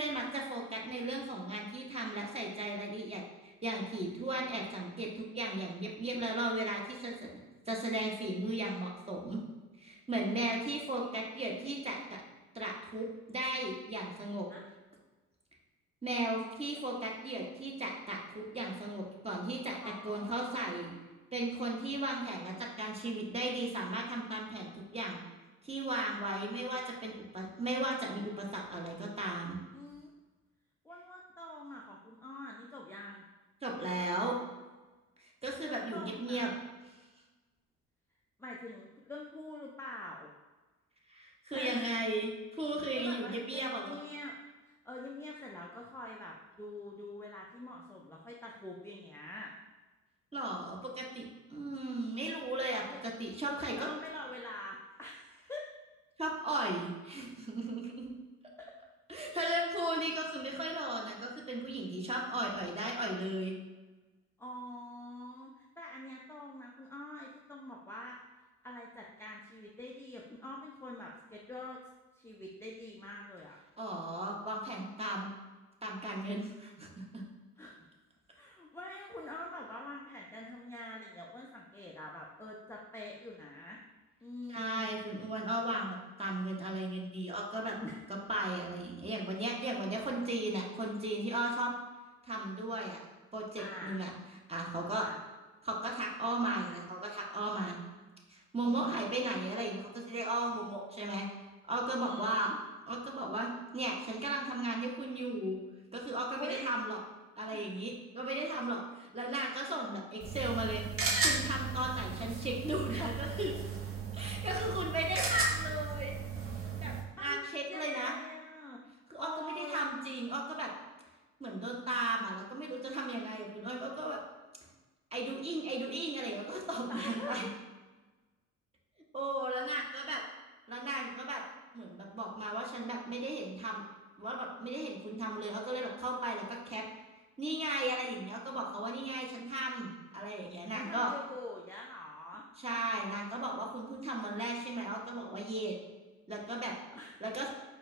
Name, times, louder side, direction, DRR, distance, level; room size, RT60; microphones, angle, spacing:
voice 1, 0.0-7.3 7.7-9.4 9.8-12.2 12.5-14.5 16.0-20.9 21.3-25.2 25.6-29.6 33.6-34.3 35.4-36.5 41.1-44.0 50.3-51.2 51.5-53.9 56.2-58.1 59.1-63.5 73.8-75.3 75.8-77.2 84.5-87.7 88.3-91.7 92.2-93.0 93.3-94.1 94.5-95.1 95.6-97.8 98.3-101.3 101.7-102.5 102.9-105.6 105.9-107.0 107.4-110.8 111.2-113.5 114.1-116.1 116.8-118.1 119.1-120.7 121.4-124.2 125.1-127.5 129.1-130.2 130.7-131.4 131.7-133.8 134.2-136.8 137.4-141.1 142.6-145.7 146.3-146.7 147.2-147.5, right 1 dB, 20° right, 0 dB, 1.0 m, -36 dB
voice 2, 19.8-21.0 29.7-30.1 30.8-33.2 35.6-36.4 38.4-40.3 41.5-41.9 42.9-44.4 44.6-49.5 52.9-53.0 53.4-55.7 58.6-58.7 59.4-59.5 64.4-68.2 68.6-71.8 72.2-73.6 77.6-77.9 78.3-83.8 84.2-84.9 87.8-88.0 93.6-94.0 95.0-95.2 98.6-99.0 101.9-102.6 106.4-106.6 107.4-107.8 112.9-113.3 117.2-118.8 119.1-119.8 126.9-127.5 140.7-142.5 146.9-147.1, left 1 dB, 10° left, -3 dB, 0.5 m, -45 dB
sound 1, 110.2-117.0, right 4 dB, 40° right, 1.1 m, -35 dB
4.5 x 2.4 x 3.2 m, 1.2 s
hypercardioid pair, 55°, 34 cm